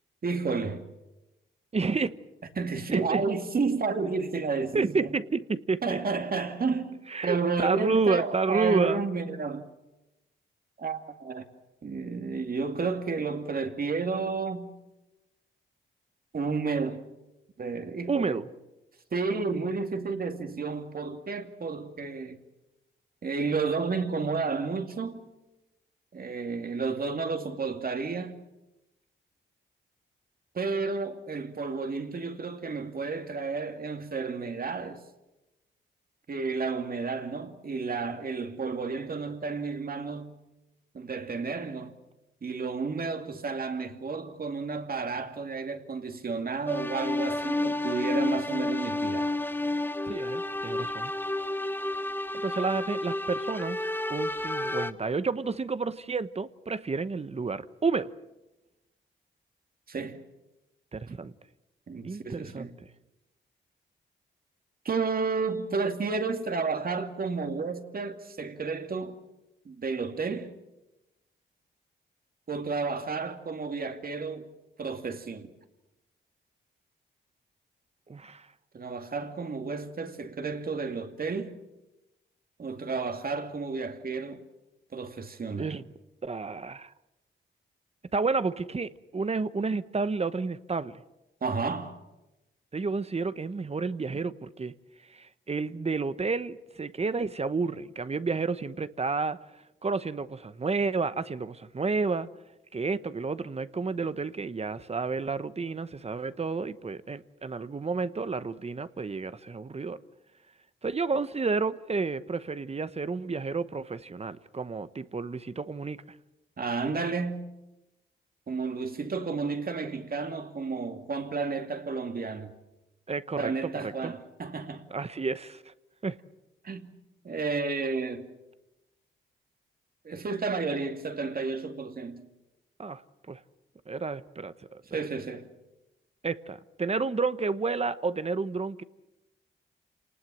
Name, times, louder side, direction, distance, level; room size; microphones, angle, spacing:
voice 1, 0.2-0.8 2.6-5.1 5.8-9.7 10.8-11.5 11.8-14.7 16.3-17.1 17.6-18.4 19.1-22.4 23.2-25.3 26.1-28.4 30.5-35.0 36.3-40.4 40.9-41.9 42.4-49.3 59.9-60.2 61.9-62.8 64.8-69.2 69.7-70.5 72.5-74.5 74.8-75.5 78.7-81.6 82.6-84.4 84.9-85.8 91.4-92.0 116.6-117.5 118.5-122.5 123.4-124.9 126.6-126.9 127.2-128.3 130.0-132.3 134.9-135.5, right 4 dB, 45° right, 2.4 m, -31 dB
voice 2, 1.7-2.2 2.9-3.3 4.7-6.0 7.1-9.0 18.1-18.5 50.1-51.1 52.4-53.8 54.1-58.1 60.9-61.3 62.0-62.7 78.1-78.5 85.6-85.8 86.2-86.9 88.1-91.0 92.7-94.7 95.1-99.4 99.8-102.3 102.7-110.0 110.8-116.0 123.1-124.1 124.9-125.7 126.0-126.2 132.8-133.0 133.3-133.4 133.9-135.0 136.2-138.8, right 4 dB, 30° right, 1.0 m, -30 dB
sound 1, 46.7-54.9, left 2 dB, 10° left, 1.1 m, -30 dB
28.0 x 19.5 x 7.6 m
cardioid pair, 90°, 20 cm